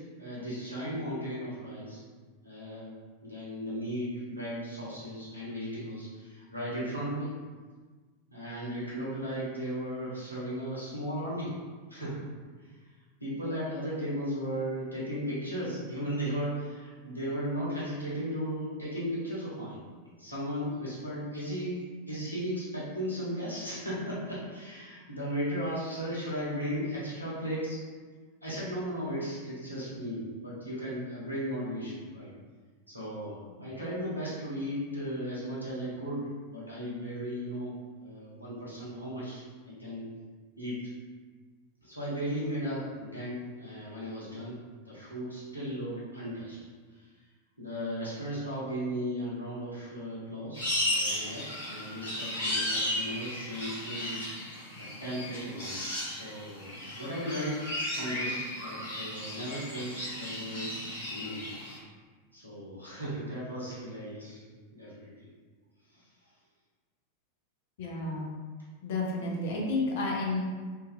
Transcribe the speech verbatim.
uh, this giant mountain of rice, uh, then the meat, bread, sauces, and vegetables right in front of me, and it looked like they were serving a small army. People at other tables were taking pictures. Even they were they were not hesitating to taking pictures of mine. Someone whispered, is he is he expecting some guests? The waiter asked, sir, should I bring extra plates? I said, no, no, no, it's it's just me, but you can uh, bring more dish, right? So I tried my best to eat uh, as much as I could, but I barely, you know, uh, one percent how much I can eat. So I barely made a dent uh, when I was done. The food still looked untouched. The restaurant staff gave me a round of uh, applause. Uh, and said, uh, "You served food that never seems to uh, tell it alone." So what I learned from this that uh, never close the door on me. So that was hilarious, definitely. Yeah, definitely. I think uh, in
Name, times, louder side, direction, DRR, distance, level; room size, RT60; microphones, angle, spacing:
voice 1, 0.2-2.0 2.4-2.9 3.2-7.3 8.3-11.6 11.9-12.3 13.2-19.8 20.2-27.8 28.4-32.3 32.9-37.7 38.0-40.1 40.6-40.9 41.8-44.6 44.8-46.6 47.6-54.2 54.8-60.7 61.1-61.5 62.3-64.4 64.7-65.3 65.9-66.0, equal, 90° right, -8 dB, 0.9 m, -36 dB
sound 1, 50.5-61.8, left 1 dB, 75° left, 1.1 m, -35 dB
voice 2, 67.8-68.4 68.8-70.4, left 2 dB, 55° left, -2 dB, 0.6 m, -31 dB
2.7 x 2.5 x 2.6 m, 1.4 s
figure-of-eight pair, 90°, 0 cm